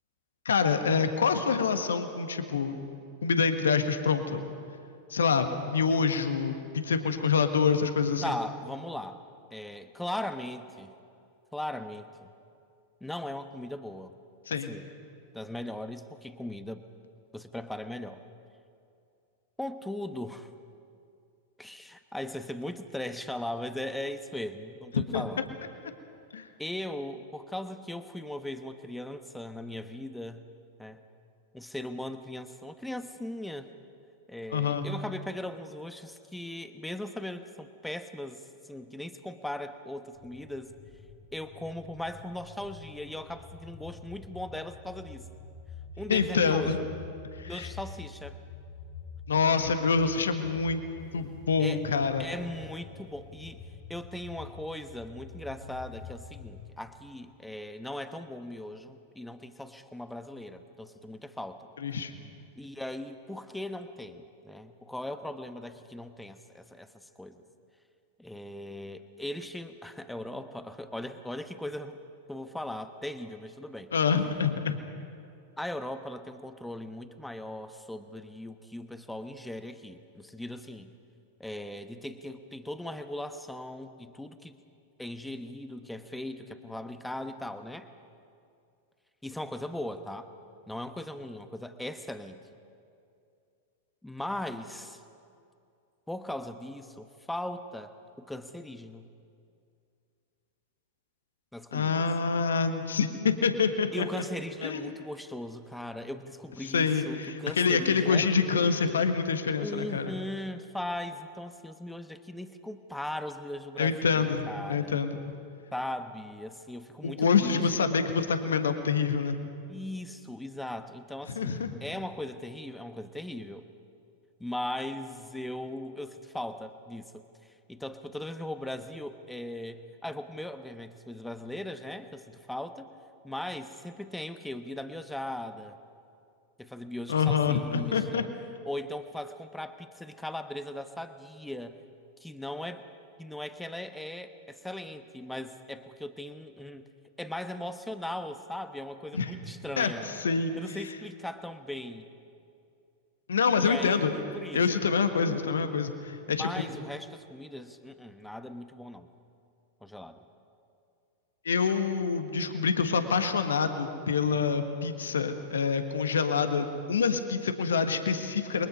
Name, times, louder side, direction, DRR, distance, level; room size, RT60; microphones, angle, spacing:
voice 1, 0.4-2.8 3.2-4.4 5.1-8.2 14.5-14.7 25.1-25.3 26.3-26.5 34.5-34.9 46.1-46.8 47.4-47.7 49.3-50.8 51.1-52.3 61.8-62.1 73.9-74.8 101.7-104.1 104.6-104.9 106.6-110.1 113.8-115.2 117.0-119.4 121.3-121.7 137.1-138.2 149.1-149.3 149.8-149.9 150.2-150.5 153.3-154.1 154.5-156.5 161.4-168.7, left 5 dB, 70° left, 8 dB, 1.5 m, -26 dB
voice 2, 8.2-9.2 9.5-10.9 11.5-12.3 13.0-14.1 14.5-14.8 15.3-16.9 17.3-18.2 19.6-20.5 21.6-25.4 26.6-30.5 30.8-31.0 31.5-33.7 34.3-38.4 38.7-40.7 41.3-45.3 46.0-46.8 47.5-48.4 51.1-51.3 51.6-51.8 52.2-53.6 53.9-61.7 62.6-67.4 68.2-72.0 72.3-73.9 75.6-80.9 81.4-84.6 85.0-87.9 89.2-90.3 90.7-92.4 94.0-95.0 96.1-99.1 101.5-102.1 103.9-109.0 109.6-115.0 115.7-117.6 119.7-123.7 124.4-127.3 127.7-132.9 133.2-135.8 136.6-138.3 138.6-141.8 142.2-142.8 143.2-146.9 147.2-150.1 150.6-152.1 153.6-154.6 156.3-159.1 159.8-160.2, left 1 dB, 5° left, 9 dB, 1.2 m, -39 dB
sound 1, 40.1-56.7, left 5 dB, 45° left, 2.5 m, -47 dB
28.5 x 22.5 x 5.4 m, 2.5 s
figure-of-eight pair, 90°, 0 cm